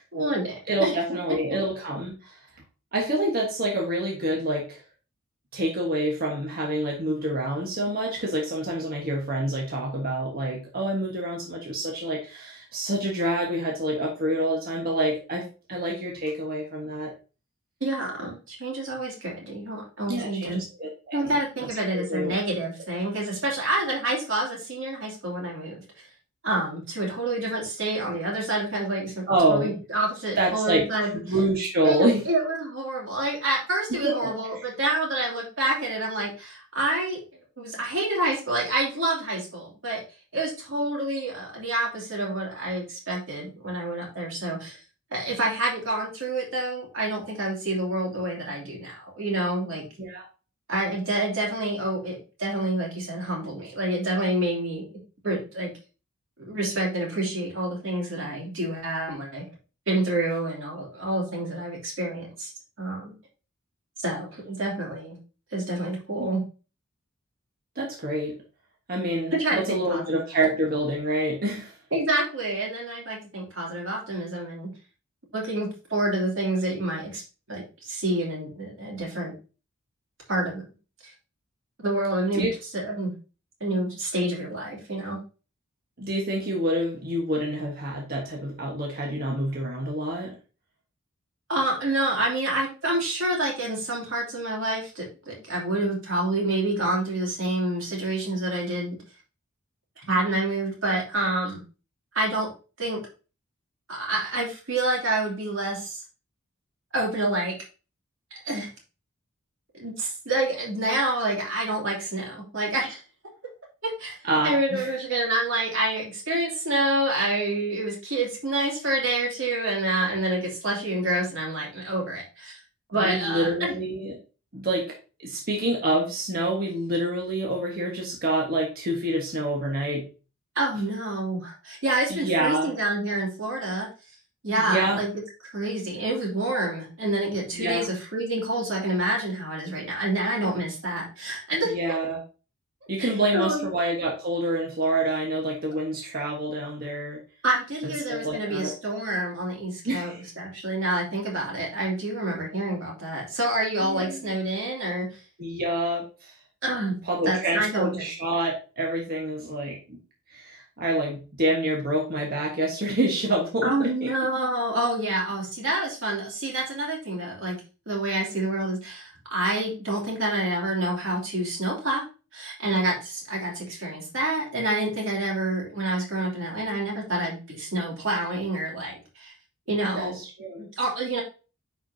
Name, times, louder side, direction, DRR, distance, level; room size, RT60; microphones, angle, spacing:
voice 1, 0.1-0.9 17.8-20.6 21.1-25.8 26.4-31.1 31.8-37.2 37.6-40.0 40.3-44.8 45.1-49.9 50.7-54.8 55.2-55.7 56.4-59.4 59.9-62.5 62.8-63.2 64.0-65.2 65.5-66.4 69.3-70.2 71.9-74.7 75.3-77.2 77.5-79.3 80.3-80.6 81.8-82.5 82.7-83.1 83.6-85.2 91.5-99.0 100.1-101.6 102.1-102.5 102.8-103.0 103.9-106.0 106.9-107.5 108.3-108.7 109.8-113.0 113.8-122.6 122.9-123.7 130.5-133.9 134.4-135.1 135.4-141.7 143.0-143.6 147.4-155.1 156.6-157.0 157.2-158.0 163.6-167.6 167.9-172.0 172.3-179.3 179.7-180.1 180.6-181.2, right 2 dB, 65° right, -2 dB, 2.7 m, -28 dB
voice 2, 0.7-2.4 2.9-4.8 5.5-17.1 20.1-21.3 21.9-22.3 29.3-29.7 30.4-32.2 33.9-34.6 50.0-50.2 66.2-66.3 67.7-68.4 68.9-71.7 82.3-82.5 86.0-90.4 114.2-114.9 122.9-124.1 124.5-124.8 125.2-130.1 132.1-132.7 134.6-135.0 137.5-137.9 141.6-142.2 142.9-147.2 147.8-148.7 149.8-150.2 153.9-154.2 155.4-156.3 157.0-160.0 160.3-164.1 179.9-180.6, right 1 dB, 45° right, -1 dB, 1.4 m, -27 dB
9.8 x 4.6 x 2.8 m, 0.33 s
head